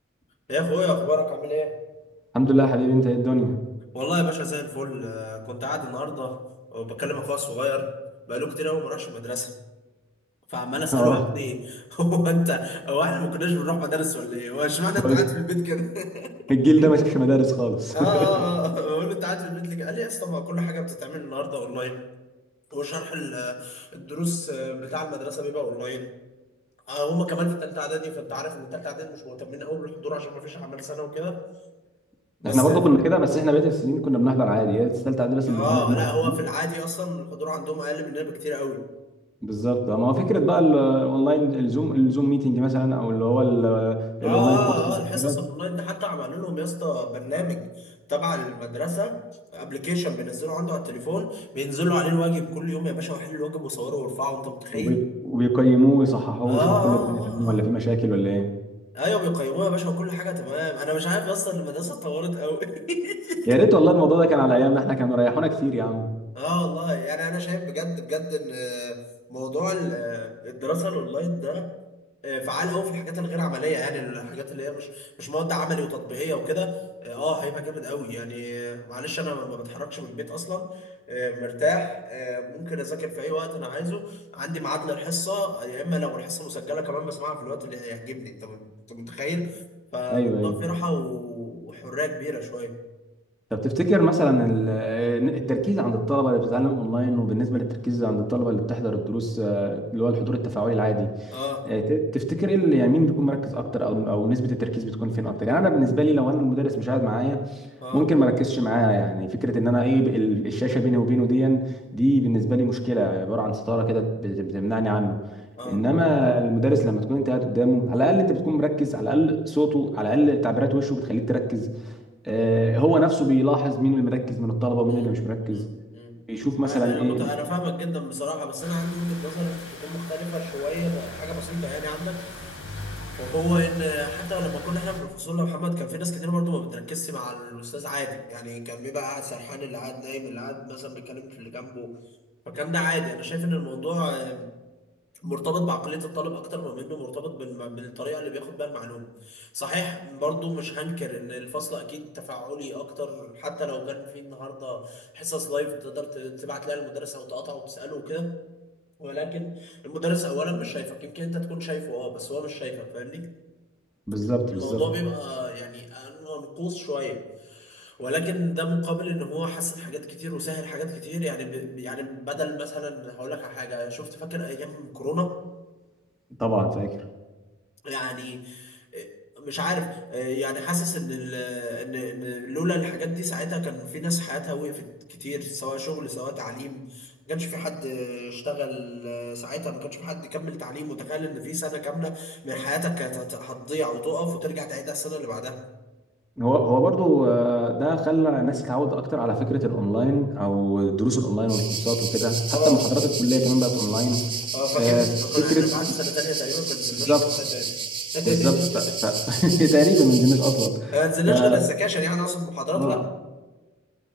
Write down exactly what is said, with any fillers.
يا اخويا، اخبارك عامل ايه؟ الحمد لله يا حبيبي، انت ايه الدنيا؟ والله يا باشا زي الفل. آه، كنت قاعد النهارده وبكلم اخويا الصغير، بقاله كتير قوي ما راحش المدرسه. فعمال اساله: يا اه. ابني هو انت هو احنا ما كناش بنروح مدارس ولا ايه؟ هو اشمعنى انت قاعد في بقولك البيت كده؟ الجيل ده ما شافش مدارس خالص. اه اه اه بقول له: انت قاعد في البيت ليه؟ قال لي: يا اسطى، ما كل حاجه بتتعمل النهارده اونلاين، وشرح ال- الدروس بتاع المدرسه بيبقى اونلاين. آه، هما كمان في ثالثه اعدادي، فانت عارف ان ثالثه اعدادي مش مهتمين قوي بالحضور عشان ما فيش اعمال سنه وكده. احنا بس برضه كنا كده، بس احنا بقيت السنين كنا بنحضر عادي، هي الثالثه اعدادي بس اللي كنا اه، لا هو في بنحضر. العادي اصلا الحضور عندهم اقل مننا بكتير قوي. بالظبط. ما هو فكره بقى الاونلاين، الزوم الزوم ميتنج مثلا، او اللي هو ال- اه الاونلاين اه اه كورسز الحصص وكده. الاونلاين ده حتى عملوا لهم يا اسطى برنامج تبع المدرسه، ابلكيشن بينزلوا عنده على التليفون، بينزلوا عليه الواجب كل يوم يا باشا، ويحل الواجب ويصوره ويرفعه. انت متخيل؟ وبي- وبيقيموه اه ويصححوه ويشوفوا كل الدنيا اه تمام ولا في اه مشاكل ولا ايه. ايوه، بيقيموها يا باشا وكل حاجه تمام. انا مش عارف اصلا المدرسه اتطورت قوي. يا ريت والله الموضوع ده كان على ايامنا، احنا كانوا ريحونا كتير يا عم. اه والله، يعني انا شايف بجد بجد ان موضوع ال- الدراسه الاونلاين ده آه، فعال قوي في الحاجات الغير عمليه، يعني الحاجات اللي هي مش مش مواد عملي وتطبيقيه وكده. اه آه، هيبقى جامد قوي يعني. آه، معلش انا ما بتحركش من البيت اصلا. آه، مرتاح. آه، ممكن اذاكر في اي وقت انا عايزه. عندي ميعاد للحصه، يا اما لو الحصه مسجله كمان بسمعها في الوقت اللي يعجبني. انت انت متخيل؟ ايوه فالموضوع فيه ايوه. راحه وحريه كبيره شويه. طب تفتكر مثلا ال- التركيز عند الطلبه اللي بتتعلم اونلاين، وبالنسبه للتركيز عند الطلبه اللي بتحضر الدروس، آه، اللي هو الحضور التفاعلي العادي، اه، آه، ت- تفتكر ايه اللي يعني مين بيكون مركز اكتر، او او نسبه التركيز بتكون فين اكتر؟ يعني انا بالنسبه لي لو انا المدرس مش قاعد معايا اه، ممكن ما اركزش معاه. يعني فكره ان انا ايه ال- الشاشه بيني وبينه دي دي بالنسبه لي مشكله، عباره عن ستاره كده بت- بتمنعني عنه. اه، انما المدرس لما تكون انت قاعد قدامه، على الاقل انت بتكون مركز، على الاقل صوته، على الاقل تعبيرات وشه بتخليك تركز. آه، هو نفسه بيلاحظ مين اللي مركز من الطلبه ومين اللي مش مم، مركز. مم، مم. بيشوف مثلا انا مت... ايه. انا فاهمك جدا بصراحه، بس انا عندي وجهه نظر تكون مختلفه شويه، حاجه بسيطه يعني عنك. وهو ان حتى لما كنا احنا في الفصول يا محمد، كان في ناس كتير برضو ما بتركزش مع الاستاذ عادي، يعني كان بيبقى قاعد سرحان، اللي قاعد نايم، اللي قاعد مثلا بيتكلم في اللي جنبه. فكان ده عادي. انا شايف ان الموضوع مرتبط بعقلية الطالب أكتر ما منه مرتبط بالم- بالطريقة اللي بياخد بيها المعلومة. صحيح برضو مش هنكر إن الفصل أكيد تفاعلي أكتر، حتى لو كان في النهاردة حصص لايف تقدر ت- تبعت لها المدرس أو تقاطعه وتسأله وكده. ولكن المدرس أولا مش شايفك، يمكن أنت تكون شايفه أه بس هو مش شايفك. فاهمني؟ بالظبط الموضوع بالظبط. بيبقى يعني منقوص شوية. ولكن ده مقابل ان هو حسن حاجات كتير وسهل حاجات كتير، يعني ب... يعني بدل مثلا هقول لك على حاجه. شفت فاكر ايام كورونا؟ طبعا فاكر. يعني مش عارف، يعني حاسس ان ال- ان ان لولا الحاجات دي ساعتها كان في ناس حياتها وقفت كتير، سواء شغل سواء تعليم. ما كانش في حد اشتغل ساعتها، ما كانش في حد كمل تعليم. وتخيل ان في سنة كاملة من حياتك كانت هت- هتضيع وتقف وترجع تعيدها السنة اللي بعدها. هو هو برضو، آه، ده خلى الناس تتعود اكتر على فكره الاونلاين او الدروس الاونلاين والكورسات وكده، حتى اه محاضرات الكليه كمان بقت اونلاين. اه فاكر آه، لما كنا احنا فكره. بعد سنة تانية تقريبا ما نزلناش كورسات بالظبط تاني. بالظبط. ف... ف... تقريبا ما نزلناش اصلا. ما ف نزلناش غير السكاشن، يعني اقصد محاضرات لا. اه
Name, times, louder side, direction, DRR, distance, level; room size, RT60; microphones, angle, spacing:
voice 1, 0.5-1.8 3.9-6.4 6.7-7.9 8.3-9.5 10.5-16.3 16.8-16.9 17.9-22.0 22.7-26.1 26.9-31.4 32.4-32.8 35.5-38.8 44.2-49.2 49.5-55.0 56.5-57.7 58.9-63.5 66.3-69.0 69.3-71.7 72.2-89.6 89.9-92.8 101.3-101.7 107.8-108.0 115.6-115.8 124.9-125.1 125.4-126.2 126.6-132.3 133.2-141.9 142.5-144.5 145.2-158.4 159.0-163.3 164.5-167.2 167.5-175.3 177.8-179.1 179.4-195.6 202.5-202.8 204.5-207.8 208.1-208.9 210.9-213.0, left 1 dB, 35° left, 2 dB, 2.1 m, -29 dB
voice 2, 2.3-3.6 10.9-11.2 15.0-15.2 16.5-18.4 32.4-36.3 39.4-44.6 44.9-45.4 54.7-58.5 63.5-66.1 90.1-90.5 93.5-101.1 101.6-107.4 107.9-115.2 115.6-121.7 122.2-125.6 126.3-127.3 164.1-164.8 176.4-176.9 196.4-204.3 204.7-205.1 205.4-205.7 207.1-207.4 208.2-210.9 211.3-211.6 212.8-213.0, right 1 dB, ahead, 0 dB, 1.6 m, -22 dB
sound 1, 128.6-135.0, left 2 dB, 70° left, 4.2 m, -39 dB
sound 2, 201.5-210.7, right 6 dB, 25° right, 1.1 m, -30 dB
16.5 x 10.5 x 5.9 m, 1.2 s
head